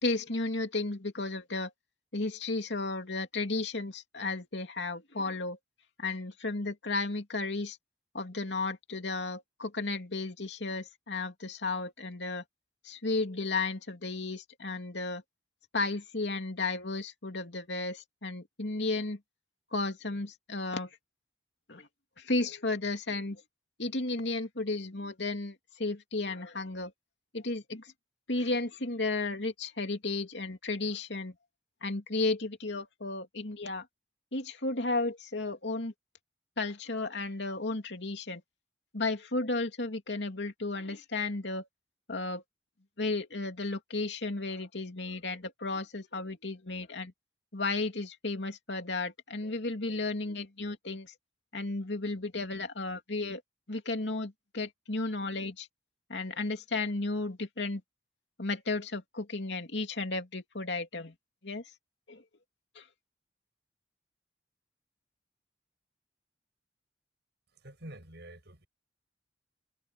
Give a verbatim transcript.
taste new new things because of the histories or the traditions as they have follow, and from the creamy curries of the north to the coconut based dishes of the south, and the sweet delights of the east, and the spicy and diverse food of the west, and Indian cuisines uh, feast for the sense. Eating Indian food is more than safety and hunger. It is experiencing the rich heritage and tradition and creativity of uh, India. Each food has its uh, own culture and uh, own tradition. By food also we can able to understand the uh, where uh, the location where it is made and the process how it is made and why it is famous for that, and we will be learning a new things, and we will be develop uh, we we can know get new knowledge and understand new different methods of cooking and each and every food item. Yes. Definitely, I totally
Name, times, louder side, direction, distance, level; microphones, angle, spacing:
voice 1, 0.0-1.7 2.1-5.6 6.0-7.8 8.1-12.4 12.8-15.2 15.7-19.2 19.7-21.0 21.7-21.9 22.2-23.4 23.8-26.9 27.3-27.9 28.3-31.3 31.8-33.9 34.3-35.9 36.6-38.4 38.9-41.7 42.1-42.4 43.0-47.1 47.5-51.1 51.5-53.4 53.7-55.7 56.1-57.8 58.4-61.1 61.4-61.7 62.1-62.2 62.7-62.9, left 3 dB, 75° left, 2.7 m, -33 dB
voice 2, 67.6-68.7, right 1 dB, 65° right, 7.1 m, -47 dB
head